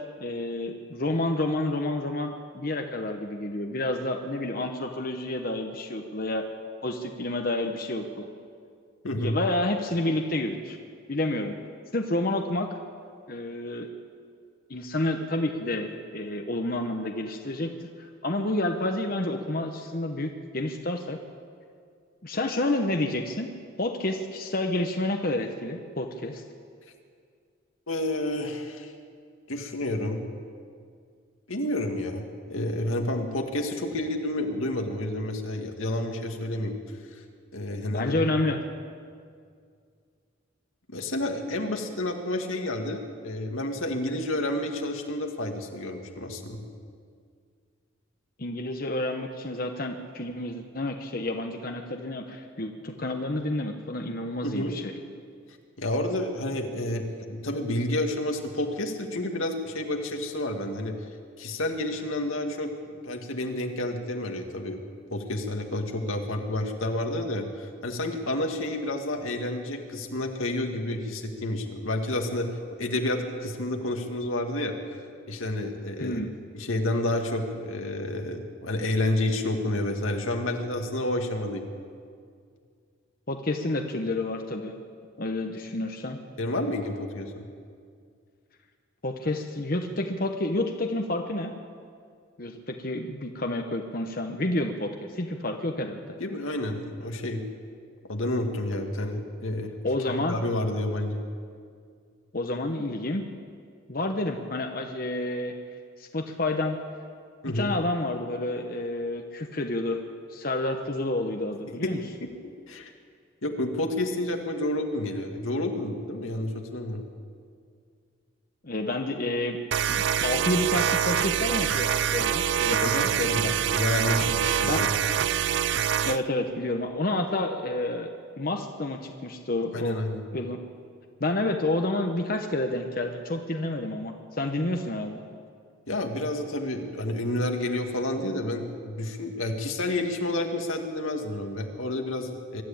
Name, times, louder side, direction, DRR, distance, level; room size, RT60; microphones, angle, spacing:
voice 1, 0.2-6.4 6.8-8.3 9.2-10.8 11.1-11.5 11.9-12.7 13.3-13.9 14.7-21.2 22.2-23.5 23.8-26.4 37.9-38.6 48.4-54.9 76.0-76.3 83.3-84.7 85.2-86.2 89.0-91.5 92.4-96.2 99.8-100.4 102.3-103.2 103.9-105.5 106.0-106.8 107.5-110.0 110.3-112.0 118.6-119.6 119.9-123.5 124.6-124.8 126.0-128.1 128.4-130.0 130.3-130.6 131.2-135.2, left 1 dB, 45° left, 4 dB, 1.1 m, -29 dB
voice 2, 9.0-9.4 27.9-28.9 29.5-30.3 31.5-32.2 32.5-36.7 37.5-38.3 40.9-46.6 54.4-54.8 55.8-61.0 61.4-62.7 63.0-64.8 65.1-72.5 72.8-74.8 75.3-76.2 76.5-81.6 86.4-87.4 96.2-97.5 98.0-99.7 100.1-101.2 107.4-107.7 111.8-111.9 112.2-112.3 112.7-112.9 113.4-117.0 122.8-124.9 129.7-130.2 135.9-142.6, left 1 dB, 85° left, 3 dB, 2.1 m, -30 dB
sound 1, 119.7-126.2, right 8 dB, 60° right, 0.4 m, -25 dB
23.5 x 12.5 x 8.7 m, 2.2 s
head